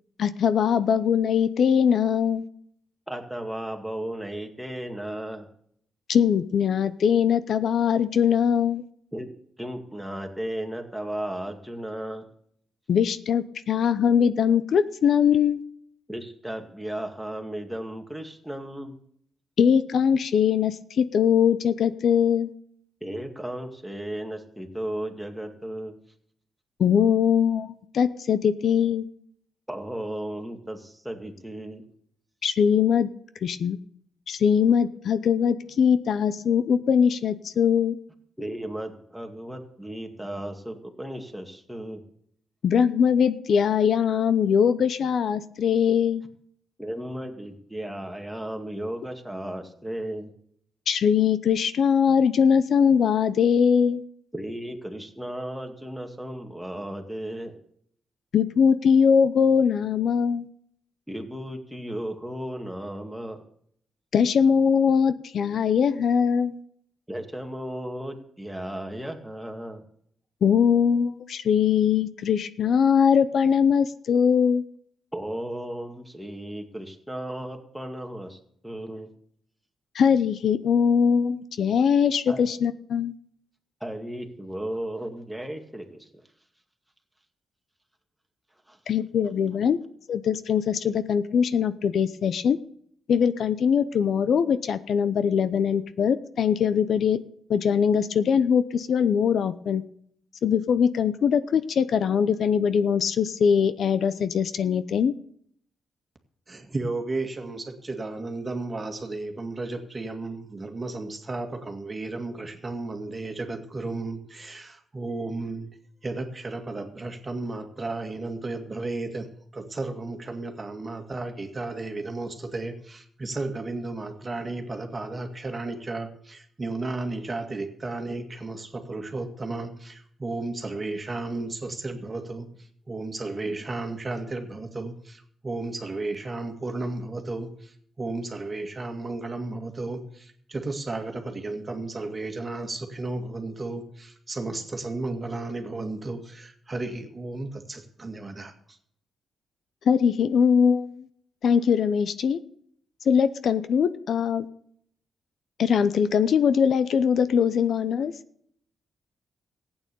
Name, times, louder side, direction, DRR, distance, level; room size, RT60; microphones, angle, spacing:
voice 1, 0.2-2.5 6.1-8.8 12.9-15.6 19.6-22.5 26.8-29.1 32.4-33.1 33.4-33.8 34.3-38.0 42.6-46.2 50.9-54.0 58.3-60.5 64.1-66.6 70.4-74.6 79.9-83.1 88.9-89.8 90.1-92.6 93.1-97.2 97.5-99.8 100.4-105.1 149.9-151.1 151.4-152.4 153.1-154.5 155.6-158.1, left 7 dB, 65° left, 13 dB, 0.7 m, -21 dB
voice 2, 3.1-5.5 9.1-9.3 9.6-12.3 16.1-19.0 23.0-26.0 29.7-31.8 38.4-42.0 46.8-50.3 54.3-57.6 61.1-63.4 67.1-69.8 75.1-79.1 82.3-82.4 83.8-86.1 88.7-88.8, right 1 dB, 5° right, 3 dB, 2.1 m, -35 dB
voice 3, 106.5-115.7 116.0-132.5 132.9-148.8, right 2 dB, 25° right, 5 dB, 2.1 m, -33 dB
15.5 x 8.9 x 6.9 m, 0.66 s
cardioid pair, 110°, 0 cm